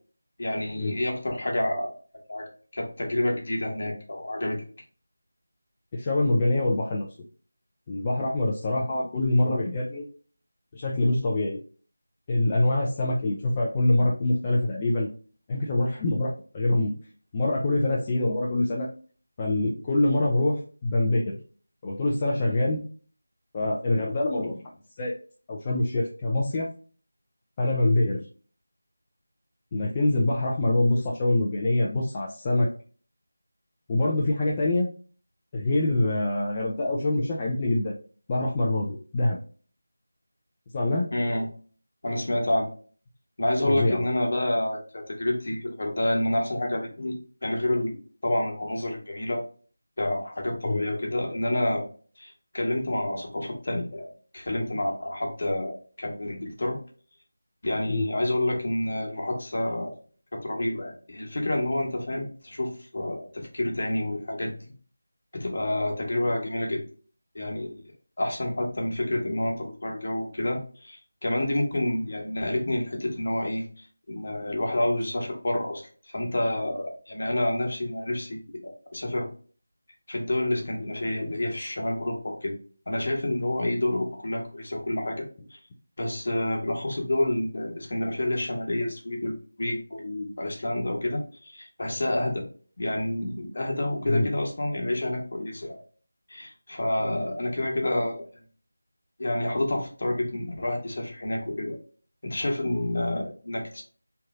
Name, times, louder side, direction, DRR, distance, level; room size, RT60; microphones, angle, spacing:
voice 1, 0.4-1.9 2.3-4.6 41.1-41.5 42.0-42.7 43.4-47.2 47.4-48.0 48.2-49.4 50.0-51.9 52.2-54.1 54.3-56.8 57.6-59.9 60.3-64.7 65.3-66.8 67.3-67.8 68.2-79.3 80.1-82.5 82.9-85.6 86.0-92.4 92.8-95.8 96.3-98.2 99.2-101.8 102.2-103.8, left 1 dB, 50° left, 1 dB, 1.2 m, -28 dB
voice 2, 5.9-7.1 7.9-10.0 10.7-11.6 12.3-15.1 15.5-16.9 17.3-18.9 19.4-21.3 21.8-22.8 23.5-24.6 25.0-25.1 25.5-26.7 27.6-28.3 29.7-32.7 33.9-34.9 35.5-37.9 38.3-39.4 40.7-41.1 43.7-44.0 50.7-50.8 57.9-58.1 66.2-66.3 94.1-94.3, left 2 dB, 20° left, -3 dB, 0.4 m, -25 dB
3.2 x 2.7 x 2.4 m, 0.40 s
figure-of-eight pair, 175°, 0 cm